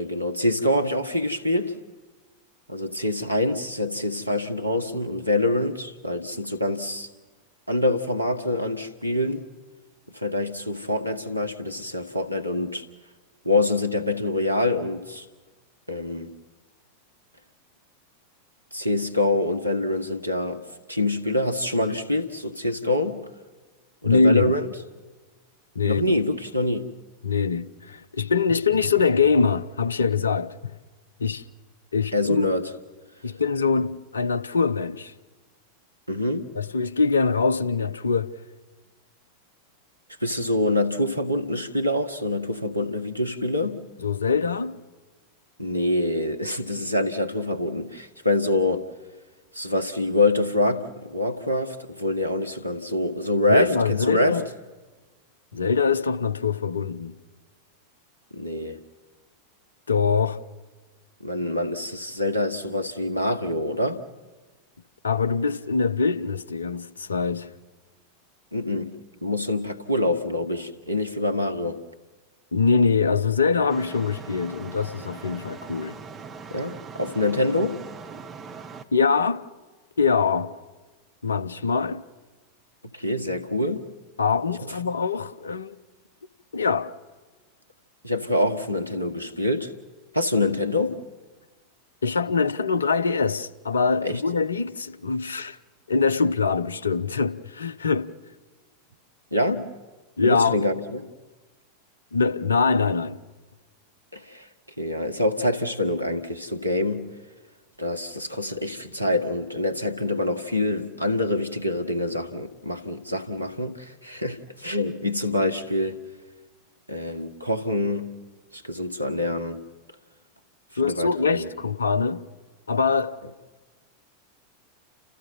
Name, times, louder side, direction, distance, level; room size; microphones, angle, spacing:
voice 1, 0.0-1.7 2.7-7.1 7.7-9.4 10.1-12.8 13.4-15.2 15.9-16.4 18.7-23.3 24.0-24.7 25.8-26.9 32.1-32.7 36.1-36.5 40.2-43.8 45.6-48.9 49.5-54.4 55.5-55.6 58.3-58.8 61.2-64.0 68.5-68.9 69.2-71.8 76.5-77.8 82.9-83.9 88.0-89.7 90.1-91.0 94.0-94.2 99.3-99.7 100.2-101.0 104.1-104.5 104.8-107.1 107.8-116.0 116.9-118.2 118.5-119.6 120.8-121.5, left 1 dB, 90° right, 1.3 m, -25 dB
voice 2, 24.0-24.6 25.7-26.2 27.2-30.5 31.2-31.4 31.9-32.5 33.2-35.1 36.5-38.4 44.0-44.8 53.5-54.4 55.5-57.1 59.9-60.4 65.0-67.5 72.5-76.0 78.9-79.5 80.0-80.6 81.2-82.0 84.2-85.8 86.5-86.9 92.0-95.6 95.9-98.1 100.2-100.6 102.1-103.2 120.8-122.3 122.7-123.2, left 5 dB, 75° left, 0.7 m, -23 dB
Metro is Waiting, 73.7-78.8, right 5 dB, 20° right, 1.3 m, -41 dB
30.0 x 14.5 x 7.5 m
figure-of-eight pair, 90°, 0 cm